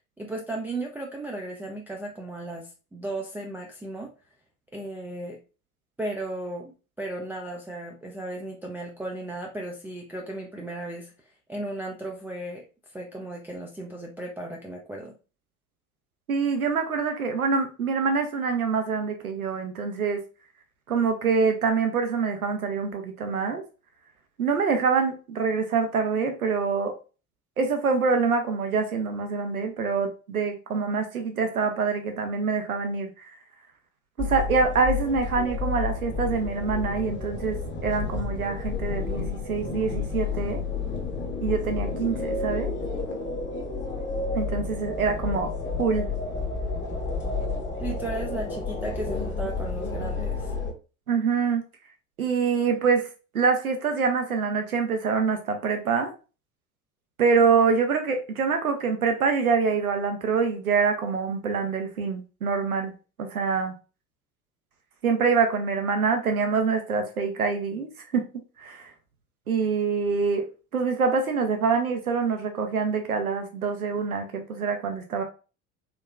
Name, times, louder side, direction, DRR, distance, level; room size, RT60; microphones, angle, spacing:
voice 1, 0.2-4.1 4.7-5.4 6.0-11.1 11.5-12.6 12.9-15.2 47.8-50.5, right 2 dB, 5° right, -1 dB, 0.4 m, -35 dB
voice 2, 16.3-20.2 20.9-23.6 24.4-26.9 27.6-33.1 34.2-40.6 41.4-42.7 44.3-45.5 45.8-46.1 51.1-51.6 52.2-53.1 53.3-56.1 57.2-62.9 63.2-63.7 65.0-68.3 68.6-68.9 69.5-70.5 70.7-75.2, right 5 dB, 85° right, 5 dB, 0.8 m, -25 dB
sound 1, 34.2-50.7, left 4 dB, 25° left, 1.1 m, -30 dB
3.7 x 3.0 x 2.3 m, 0.33 s
figure-of-eight pair, 65°, 42 cm